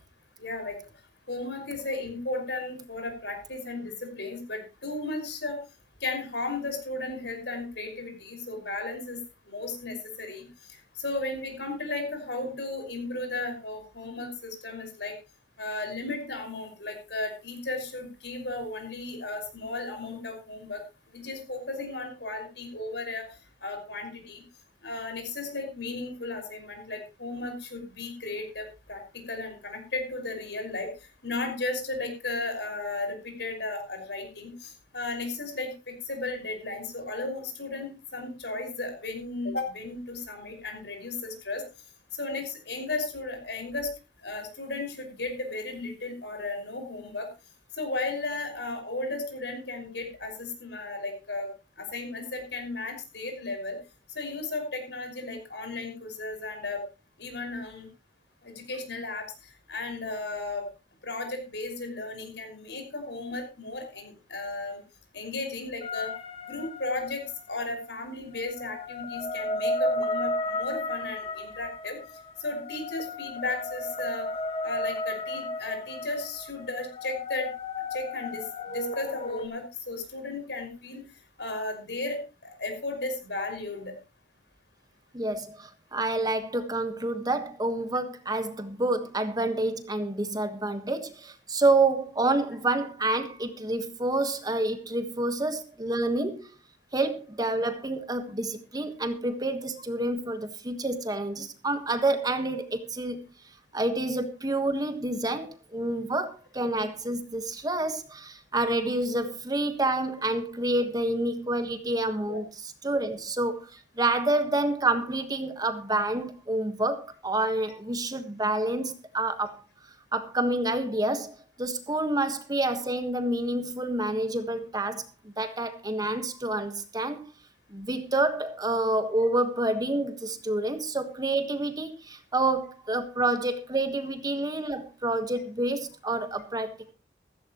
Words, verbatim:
Yeah, like homework is uh, important for a practice and disciplines, but too much uh, can harm the student health and creativity. So balance is most necessary. So when we come to like how to improve the ho- homework system is like uh, limit the amount. Like uh, teacher should give uh, only a small amount of homework, which is focusing on quality over uh, uh, quantity. Uh, next is like meaningful assignment. Like homework should be creative, practical, and connected to the real life, not just uh, like uh, uh, repeated uh, uh, writing. Uh, next is like flexible deadlines. So allow students some choice uh, when when to submit and reduce the stress. So next, younger student, younger st- uh, student should get very little or uh, no homework. So while uh, uh, older student can get assist uh, like uh, assignments that can match their level. So use of technology like online courses and uh, even um, educational apps and uh, project based learning can make a homework more en- uh, engaging. Like uh, group projects or a family based activities can make a homework more fun and interactive. So teachers feedbacks is uh, uh, like a te- uh, teachers should uh, check that check and dis- discuss the homework so student can feel uh, their effort is valued. Yes, I like to conclude that homework has the both advantage and disadvantage. So on one hand, it refers uh, it reinforces learning, help developing a discipline, and prepare the student for the future challenges. On other hand, it exi- it is a purely designed homework can access the stress, uh, reduce the free time, and create the inequality among the students. So rather than completing a band homework, or we should balance our up, upcoming ideas. The school must be assigned the meaningful manageable tasks that are enhanced to understand without uh, overburdening the students. So creativity uh, uh, project creativity project based or a practical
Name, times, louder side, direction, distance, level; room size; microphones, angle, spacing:
voice 1, 0.4-0.8 1.3-5.6 6.0-9.2 9.5-10.5 11.0-15.1 15.6-20.8 21.1-23.3 23.6-24.4 24.8-30.9 31.2-41.6 42.1-43.9 44.2-47.3 47.7-51.5 51.8-53.8 54.2-56.8 57.2-57.9 58.4-59.3 59.7-60.7 61.0-64.8 65.1-66.1 66.5-72.0 72.4-74.3 74.6-77.5 77.9-81.0 81.4-83.9 112.3-112.4, left 2 dB, 70° left, 5.6 m, -35 dB
sound 1, 65.8-67.4 68.3-79.5, left 2 dB, 35° left, 1.9 m, -33 dB
voice 2, 85.1-96.5 96.9-103.2 103.7-113.7 114.0-119.6 120.1-125.0 125.4-127.3 127.7-136.7, right 2 dB, 20° right, 1.4 m, -28 dB
15.5 x 15.5 x 3.0 m
head